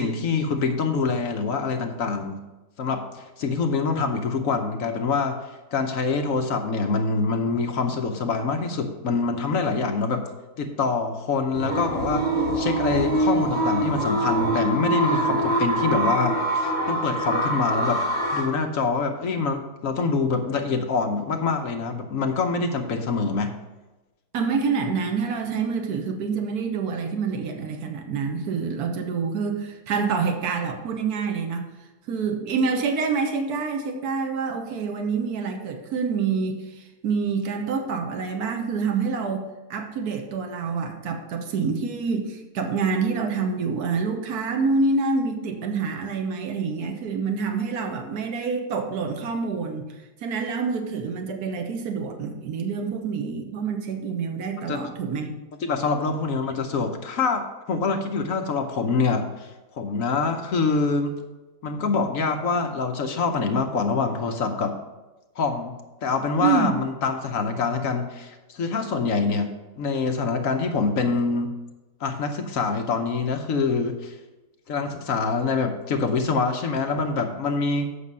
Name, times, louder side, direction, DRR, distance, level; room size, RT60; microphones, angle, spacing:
voice 1, 0.0-2.4 2.8-5.4 5.7-10.3 10.6-12.3 12.5-18.0 18.3-23.5 54.7-54.9 55.6-59.5 59.8-61.1 61.6-64.8 65.4-71.5 72.0-74.1 74.7-77.9, left 4 dB, 60° left, 5 dB, 1.1 m, -25 dB
sound 1, 11.5-18.4, right 1 dB, 5° right, 3.4 m, -24 dB
voice 2, 24.3-31.7 32.1-49.9 50.2-55.3 66.4-66.7, right 5 dB, 70° right, 4 dB, 1.5 m, -27 dB
8.4 x 6.0 x 5.4 m, 1.1 s
omnidirectional pair, 1.7 m